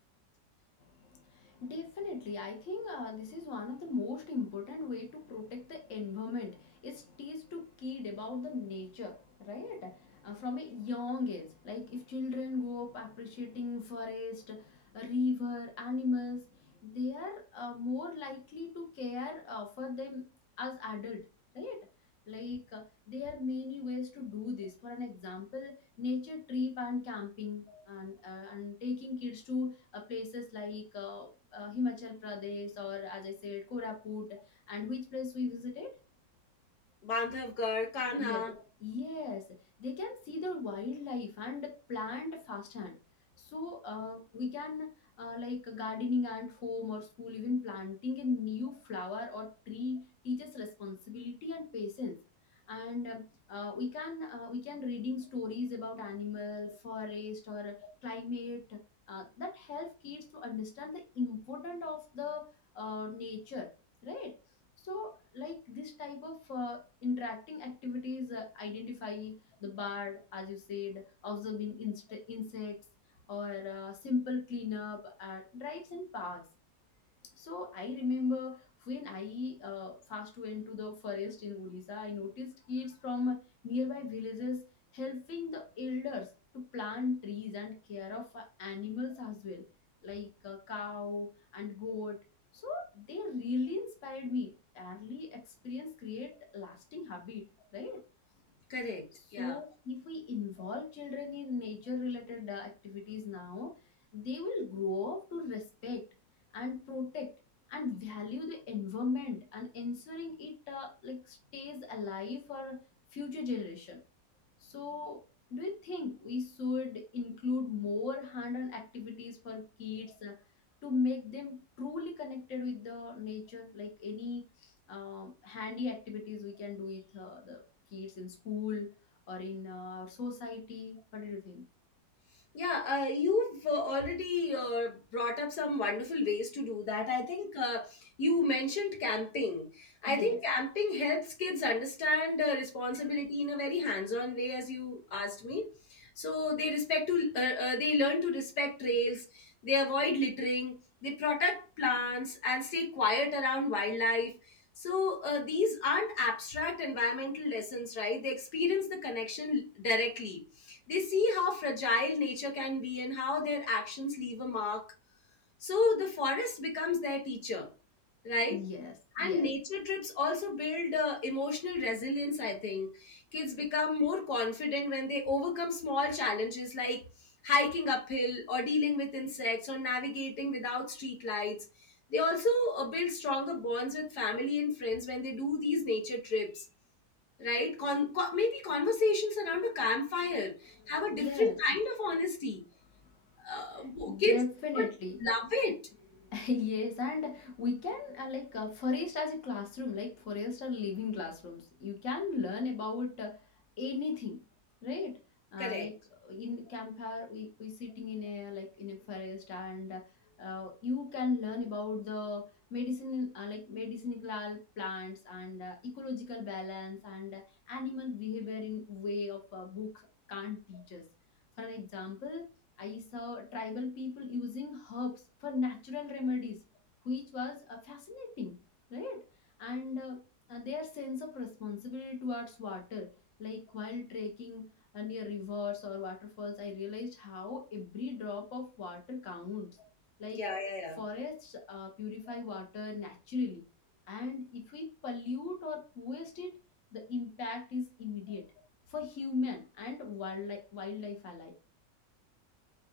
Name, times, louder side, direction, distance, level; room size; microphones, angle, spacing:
voice 1, 0.8-20.2 20.6-21.3 21.5-21.8 22.3-35.9 38.2-38.4 38.8-39.5 39.8-43.0 43.4-44.9 45.2-52.1 52.5-58.8 59.1-62.5 62.7-63.7 64.0-64.3 64.8-72.8 73.3-76.5 77.4-84.6 84.9-89.6 90.0-92.2 92.5-97.4 97.7-98.0 99.1-103.8 104.1-106.0 106.5-107.3 107.7-112.8 113.1-114.0 114.6-115.2 115.5-120.4 120.8-127.6 127.9-128.9 129.3-131.6 140.1-140.4 142.9-143.1 168.5-169.5 191.1-191.6 193.0-193.2 193.7-195.2 196.2-203.4 203.8-204.4 204.8-205.2 205.5-206.0 206.2-221.0 221.6-222.5 222.8-226.6 227.0-228.6 228.9-229.2 229.6-230.2 230.5-233.1 233.4-239.7 240.2-240.6 241.0-243.6 244.1-246.5 246.9-248.4 248.9-251.5, left 4 dB, 55° left, 1.1 m, -38 dB
voice 2, 37.0-38.5 98.7-99.0 99.3-99.6 132.5-150.7 151.0-154.3 154.8-160.4 160.7-164.9 165.6-167.7 168.2-168.6 169.1-177.0 177.4-181.6 182.1-186.6 187.4-192.6 193.4-194.4 194.8-194.9 195.2-195.7 205.6-205.9 240.3-241.0, left 3 dB, 70° left, 1.6 m, -31 dB
5.3 x 2.4 x 2.6 m
omnidirectional pair, 1.8 m